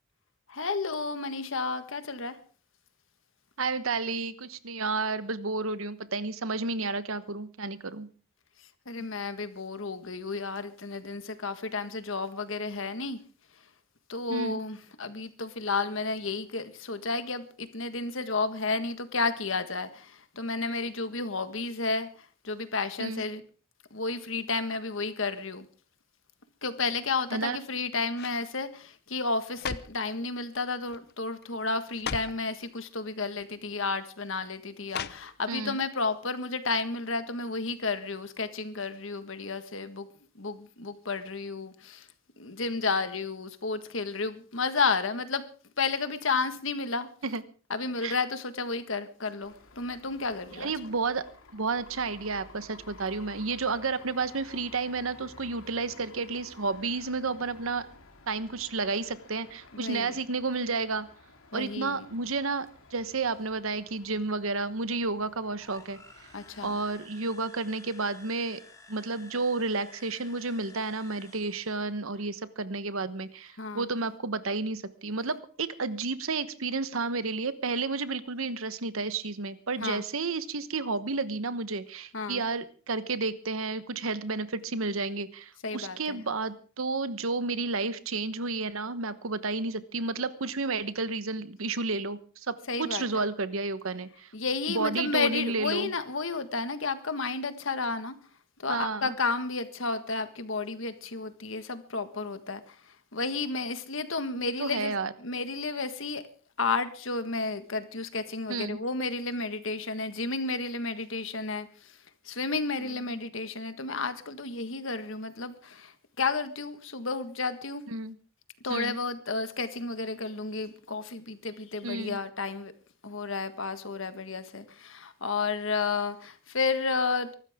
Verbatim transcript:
Hello Manisha, क्या चल रहा है? हाय मिताली, कुछ नहीं यार, बस बोर हो रही हूँ। पता ही नहीं, समझ में नहीं आ रहा क्या करूँ क्या नहीं करूँ। अरे मैं भी बोर हो गई हूँ यार, इतने दिन से काफ़ी टाइम से जॉब वगैरह है नहीं। तो हम्म। अभी तो फिलहाल मैंने यही क- सोचा है कि अब इतने दिन से जॉब है नहीं तो क्या किया जाए। तो मैंने मेरी जो भी हॉबीज़ है, जो भी पैशंस हम्म। है, वही फ्री टाइम में अभी वही कर रही हूँ। क्यों पहले क्या होता है था ना। कि फ्री टाइम में ऐसे कि ऑफिस से टाइम नहीं मिलता था तो, तो थोड़ा फ्री टाइम में ऐसी कुछ तो भी कर लेती थी, आर्ट्स बना लेती थी। या अभी तो हम्म। मैं प्रॉपर, मुझे टाइम मिल रहा है तो मैं वही कर रही हूँ, स्केचिंग कर रही हूँ बढ़िया से, बुक बुक बुक पढ़ रही हूँ, जिम जा रही हूँ, स्पोर्ट्स खेल रही हूँ, मज़ा आ रहा है। मतलब पहले कभी चांस नहीं मिला, अभी मिल रहा है तो सोचा वही कर कर लो। तुम्हें तुम क्या कर रही हो यार ये आजकल? बहुत बहुत अच्छा आइडिया है आपका, सच बता रही हूँ मैं। ये जो अगर अपने पास में फ्री टाइम है ना, तो उसको यूटिलाइज करके एटलीस्ट हॉबीज में तो अपन अपना टाइम कुछ लगा ही सकते हैं। कुछ वही नया सीखने को मिल जाएगा। और वही। इतना मुझे ना, जैसे आपने बताया कि जिम वगैरह, मुझे योगा का बहुत शौक है। अच्छा। और योगा करने के बाद में मतलब जो रिलैक्सेशन मुझे मिलता है ना, मेडिटेशन और ये सब करने के बाद में, वो तो हाँ। मैं आपको बता ही नहीं सकती। मतलब एक अजीब सा एक्सपीरियंस था मेरे लिए। पहले मुझे बिल्कुल भी इंटरेस्ट नहीं था इस चीज में, पर हाँ। जैसे ही इस चीज की हॉबी लगी ना मुझे, कि हाँ। यार करके देखते हैं, कुछ हेल्थ बेनिफिट्स ही मिल जाएंगे। सही बात उसके है। बाद तो जो मेरी लाइफ चेंज हुई है ना, मैं आपको बता ही नहीं सकती। मतलब कुछ भी मेडिकल रीजन इशू ले लो, सब सही कुछ बात है। रिजॉल्व कर दिया योगा ने। यही मतलब बॉडी मेडि टोनिंग ले लो। वही ना, वही होता है ना कि आपका माइंड अच्छा रहा ना, तो आपका हाँ। काम भी अच्छा होता है, आपकी बॉडी भी अच्छी होती है, सब प्रॉपर होता है। वही मैं, इसलिए तो ये मेरे तो लिए है जैसे, यार। मेरे लिए वैसी आर्ट जो मैं करती हूँ, स्केचिंग वगैरह, हम्म। वो मेरे लिए मेडिटेशन है, जिमिंग मेरे लिए मेडिटेशन है, स्विमिंग मेरे लिए मेडिटेशन है। तो मैं आजकल तो यही कर रही हूँ। मतलब क्या करती हूँ, सुबह उठ जाती हूँ, हम्म। थोड़े हम्म। बहुत स्केचिंग वगैरह कर लूँगी, कॉफ़ी पीते पीते, बढ़िया हम्म। टाइम हो रहा है, पास हो रहा है बढ़िया से। और अ, फिर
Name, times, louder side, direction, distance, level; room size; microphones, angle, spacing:
voice 1, 0.5-2.4 8.8-13.2 14.1-22.1 22.4-23.4 23.9-25.6 26.6-40.1 40.3-42.1 42.4-45.5 45.8-47.1 47.7-50.7 59.7-60.1 61.5-62.0 66.3-66.7 73.6-73.8 79.8-80.0 82.1-82.4 85.6-86.2 92.7-93.0 94.3-98.1 98.6-102.7 103.1-104.9 105.2-106.2 106.6-111.9 112.2-117.8 118.6-122.7 123.0-127.3, left 4 dB, 65° left, 1.6 m, -32 dB
voice 2, 3.6-8.1 14.3-14.6 23.0-23.2 27.3-27.6 35.5-35.8 47.2-47.4 48.0-48.2 50.6-57.9 58.3-61.1 61.5-66.0 66.6-68.6 68.9-94.3 94.7-95.9 98.7-99.1 104.4-105.1 108.5-108.8 112.8-113.2 117.9-118.2 118.7-119.0 121.8-122.2, right 3 dB, 80° right, 1.1 m, -31 dB
sound 1, 27.3-27.7 28.1-28.5 29.3-30.1 30.9-31.1 31.4-31.5 31.9-32.5 33.4-33.5 34.9-35.6 36.0-36.1, left 6 dB, 50° left, 0.7 m, -38 dB
sound 2, 49.4-67.1, left 3 dB, 90° left, 2.6 m, -53 dB
sound 3, 65.6-71.9, left 3 dB, 15° left, 2.2 m, -53 dB
23.5 x 13.0 x 3.6 m
head